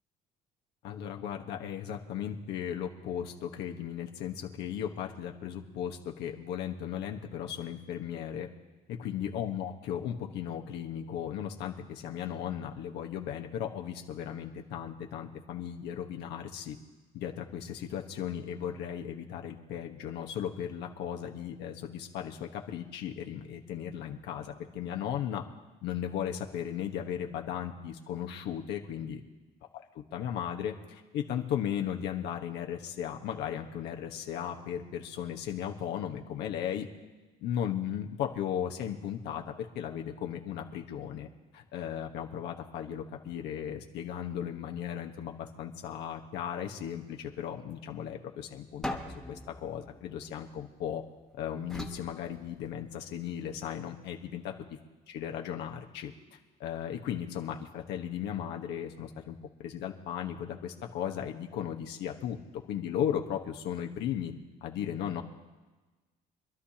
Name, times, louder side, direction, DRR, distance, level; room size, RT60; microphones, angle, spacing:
voice 1, 0.8-8.5 9.0-16.8 17.1-25.4 25.8-29.2 30.1-36.9 37.4-41.3 41.5-51.0 51.3-54.5 55.1-62.4 62.7-64.3 64.6-65.2, left 9 dB, 85° left, 3 dB, 1.2 m, -36 dB
sound 1, 48.8-51.0 51.7-53.1, left 1 dB, 5° left, 1.3 m, -41 dB
26.0 x 11.5 x 2.9 m, 1.2 s
cardioid pair, 110°, 17 cm